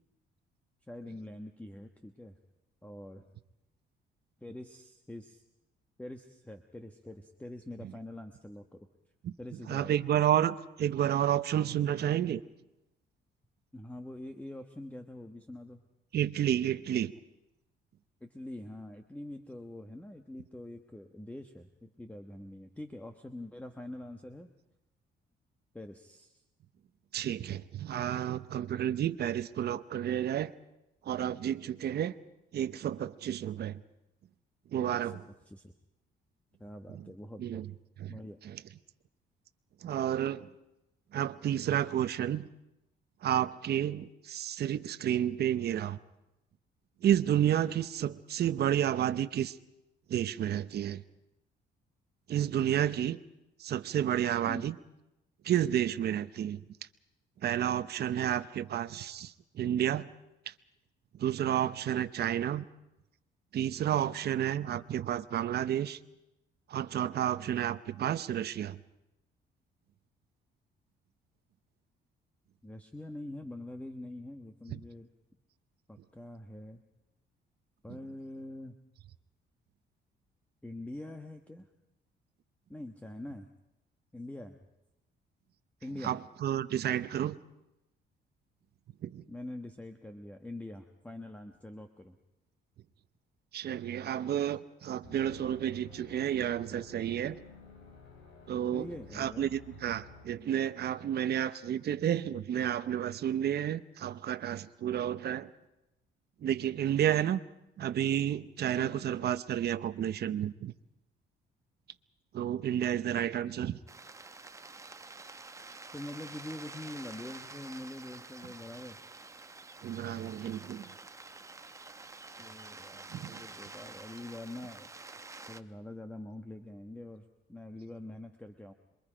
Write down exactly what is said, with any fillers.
शायद इंग्लैंड की है, ठीक है। और पेरिस हिज पेरिस है, पेरिस पेरिस पेरिस मेरा फाइनल आंसर लॉक करो। पेरिस। आप एक बार और एक बार और ऑप्शन सुनना चाहेंगे? हाँ, वो ये ये ऑप्शन क्या था वो भी सुना दो। इटली। इटली इटली हाँ, इटली भी तो वो है ना, इटली तो एक देश है, इटली राजधानी नहीं है। ठीक है, ऑप्शन मेरा फाइनल आंसर है पेरिस। ठीक है, कंप्यूटर जी पेरिस को लॉक कर दिया जाए और आप जीत चुके हैं एक सौ पच्चीस रुपए। मुबारक। पच्चीस रुपये, क्या बात है, बहुत बढ़िया। और अब तीसरा क्वेश्चन आपके स्क्रीन पे ये रहा। इस दुनिया की सबसे बड़ी आबादी किस देश में रहती है? इस दुनिया की सबसे बड़ी आबादी किस देश में रहती है? पहला ऑप्शन है आपके पास इंडिया, दूसरा ऑप्शन है चाइना, तीसरा ऑप्शन है आपके पास बांग्लादेश और चौथा ऑप्शन है आपके पास रशिया। रशिया नहीं है, बांग्लादेश नहीं है, ये तो मुझे पक्का है, पर इंडिया है क्या? नहीं, चाइना है, इंडिया है। इंडिया। आप डिसाइड करो। मैंने डिसाइड कर लिया, इंडिया। फाइनल आंसर लॉक करो। चलिए, अब आप डेढ़ सौ रुपये जीत चुके हैं, यह आंसर सही है। तो आपने जितना जितने आप मैंने आपसे जीते थे उतने आपने वसूल लिए हैं, आपका टास्क पूरा होता है। देखिए, इंडिया है ना, अभी चाइना को सरपास कर गया पॉपुलेशन में, तो India is the right answer. तो मतलब किसी को कुछ नहीं मिला, डेढ़ सौ मिले, डेढ़ सौ के बराबर बराबर बिल्कुल। अगली बार ना थोड़ा ज़्यादा ज़्यादा अमाउंट लेके आएंगे और मैं अगली बार मेहनत करके आऊँ।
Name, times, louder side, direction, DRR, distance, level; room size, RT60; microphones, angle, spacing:
voice 1, 0.9-2.4 2.8-3.2 4.4-5.4 6.0-8.9 9.4-9.9 13.7-15.8 18.2-24.5 25.7-26.4 34.7-35.1 35.5-35.7 36.6-37.6 38.1-38.4 54.5-54.7 72.6-75.1 75.9-76.8 77.8-78.8 80.6-81.7 82.7-83.5 84.1-84.6 85.8-86.1 89.3-92.2 98.7-99.5 108.8-109.0 115.9-119.0 122.4-124.9 125.5-128.7, left 1 dB, 5° left, 6 dB, 1.2 m, -44 dB
voice 2, 9.7-12.4 16.1-17.1 27.1-30.5 31.0-32.1 32.5-33.8 34.7-35.2 36.9-37.0 37.4-37.7 38.0-38.6 39.8-40.5 41.1-42.5 43.2-46.0 47.0-49.6 50.1-51.0 52.3-53.2 53.6-54.8 55.4-56.6 57.4-60.1 60.5-60.6 61.2-62.7 63.5-66.0 66.7-68.8 74.7-74.8 86.0-87.4 89.0-89.2 93.5-97.4 98.5-98.9 99.1-105.5 106.4-107.4 107.8-110.7 112.3-113.8 119.8-120.9 123.1-123.4, right 10 dB, 60° right, 12 dB, 0.8 m, -31 dB
sound 1, 95.0-100.5, left 3 dB, 80° left, 6.0 m, -53 dB
sound 2, 113.9-125.6, right 3 dB, 15° right, 0.9 m, -48 dB
27.0 x 22.5 x 5.1 m, 0.92 s
cardioid pair, 100°, 19 cm